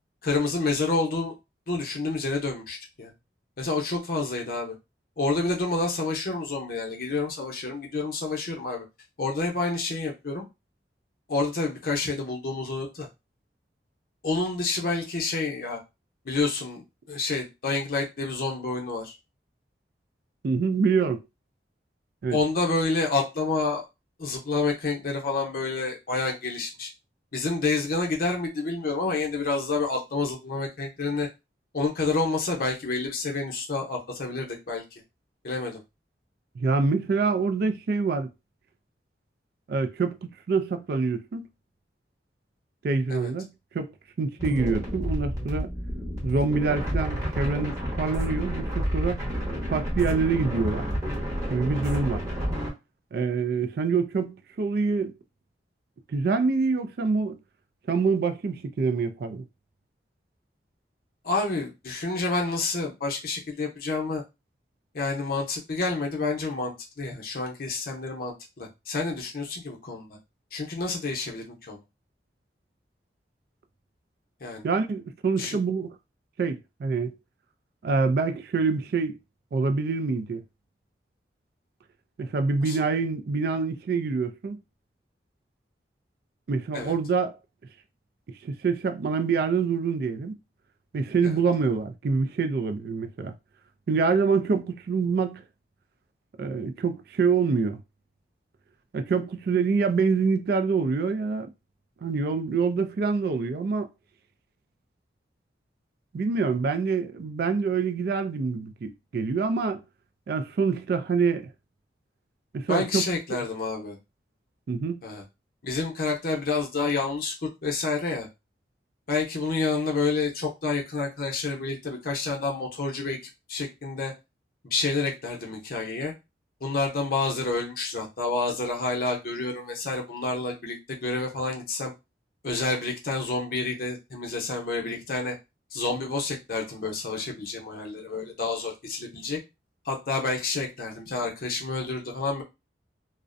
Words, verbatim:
Karımızın mezarı olduğunu düşündüğümüz yere dönmüştük ya. Mesela o çok fazlaydı abi. Orada bir de durmadan savaşıyorum zombilerle. Gidiyorum savaşıyorum, gidiyorum savaşıyorum abi. Orada hep aynı şeyi yapıyorum. Orada tabii birkaç şey de bulduğumuz oluyordu da. Onun dışı belki şey ya. Biliyorsun şey Dying Light diye bir zombi oyunu var. Hı hı, biliyorum. Evet. Onda böyle atlama, zıplama mekanikleri falan böyle bayağı gelişmiş. Bizim Days Gone'a gider miydi bilmiyorum ama yine de biraz daha bir atlama zıplama mekaniklerini onun kadar olmasa belki belli bir seviyenin üstüne atlatabilirdik belki. Bilemedim. Ya mesela orada şey var. e, çöp kutusuna saklanıyorsun. Televizyonda. Evet. Çöp kutusunun içine giriyorsun. Ondan sonra zombiler falan çevrende toparlanıyor. Ondan sonra farklı yerlere gidiyorlar. Gibi bir durum var. Ee, sence o çöp kutusu olayı güzel miydi yoksa bu sen bunu başka bir şekilde mi yapardın? Abi düşününce ben nasıl başka şekilde yapacağımı yani mantıklı gelmedi. Bence mantıklı yani. Şu anki sistemleri mantıklı. Sen ne düşünüyorsun ki bu konuda? Çünkü nasıl değişebilirim ki onu? Yani Yani sonuçta düşün. bu şey hani e, belki şöyle bir şey olabilir miydi? Mesela bir Nasıl? binayın binanın içine giriyorsun. Mesela Evet. orada işte ses yapmadan bir yerde durdun diyelim. Ve seni Evet. bulamıyorlar gibi bir şey de olabilir mesela. Çünkü her zaman çöp kutusunu bulmak e, çok şey olmuyor. Ya çöp kutusu dediğin ya benzinliklerde oluyor ya hani yol, yolda filan da oluyor ama bilmiyorum ben de ben de öyle giderdim gibi ge- geliyor ama yani sonuçta hani mesela Belki çöp şey kutu. eklerdim abi. Hı hı. Ee, Bizim karakter biraz daha yanlış kurt vesaire ya. Belki bunun yanında böyle çok daha yakın arkadaşlarla birlikte birkaç tane daha motorcu bir ekip şeklinde bir şeyler eklerdim hikayeye. Bunlardan bazıları ölmüştür hatta bazıları hala görüyorum vesaire. Bunlarla birlikte göreve falan gitsem özel bir iki tane zombiyi de temizlesem böyle bir iki tane zombi boss eklerdim böyle savaşabileceğim o yerlere böyle daha zor kesilebilecek. Hatta belki şey eklerdim. Bir tane arkadaşımı öldürdü falan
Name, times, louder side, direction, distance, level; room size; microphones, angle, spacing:
voice 1, 0.2-1.3 1.7-3.1 3.6-4.7 5.2-8.8 9.2-10.4 11.3-13.1 14.2-15.8 16.2-16.8 17.1-19.1 22.3-23.8 24.2-26.9 27.3-31.3 31.7-34.8 35.4-35.8 43.1-43.3 61.2-64.2 64.9-70.2 70.5-71.8 74.4-74.6 75.4-75.6 82.7-82.8 86.7-86.9 91.2-91.3 112.7-114.0 115.0-115.2 115.6-118.3 119.1-123.2 123.5-124.1 124.6-126.1 126.6-131.9 132.4-135.3 135.7-139.4 139.9-142.4, left 3 dB, 55° left, 0.7 m, -29 dB
voice 2, 20.4-21.2 22.2-22.4 36.6-38.3 39.7-41.5 42.8-43.9 44.2-45.7 46.2-49.2 49.7-50.9 51.5-52.2 53.1-55.1 56.1-57.4 57.9-59.4 74.6-76.0 76.4-77.1 77.8-79.2 79.5-80.4 82.2-84.6 86.5-87.3 88.4-90.4 90.9-93.3 93.9-95.4 96.4-97.8 98.9-101.5 102.0-103.9 106.1-109.8 110.3-111.5 112.5-113.0 114.7-115.0, right 4 dB, 60° right, 0.3 m, -26 dB
sound 1, 44.4-52.7, equal, 20° right, 0.9 m, -30 dB
2.5 x 2.1 x 2.5 m
head